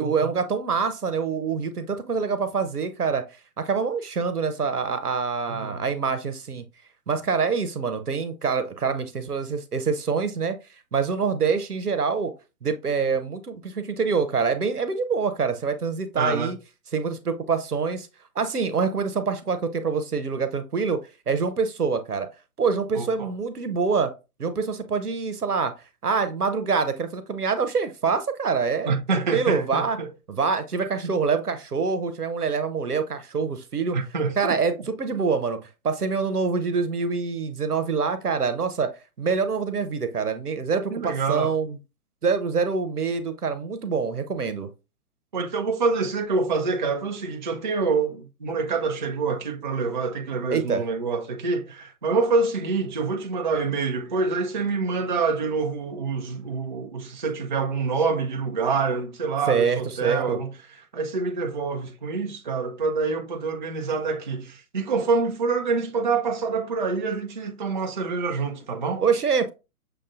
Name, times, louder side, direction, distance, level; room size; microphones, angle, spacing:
voice 1, 0.0-3.2 3.6-6.6 7.1-10.6 10.9-12.3 12.6-16.6 16.9-18.1 18.4-22.3 22.6-24.1 24.4-25.7 26.0-28.9 29.3-30.0 30.3-34.0 34.4-35.6 35.8-38.9 39.2-41.8 42.2-44.7 50.5-50.8 59.5-60.4 69.0-69.5, right 5 dB, 80° right, 0.8 m, -25 dB
voice 2, 5.5-5.8 16.2-16.5 22.9-23.3 28.9-30.1 33.9-34.5 40.9-41.5 45.3-60.5 60.9-69.0, right 4 dB, 35° right, 0.4 m, -26 dB
6.4 x 2.4 x 2.6 m
figure-of-eight pair, 130°, 45 cm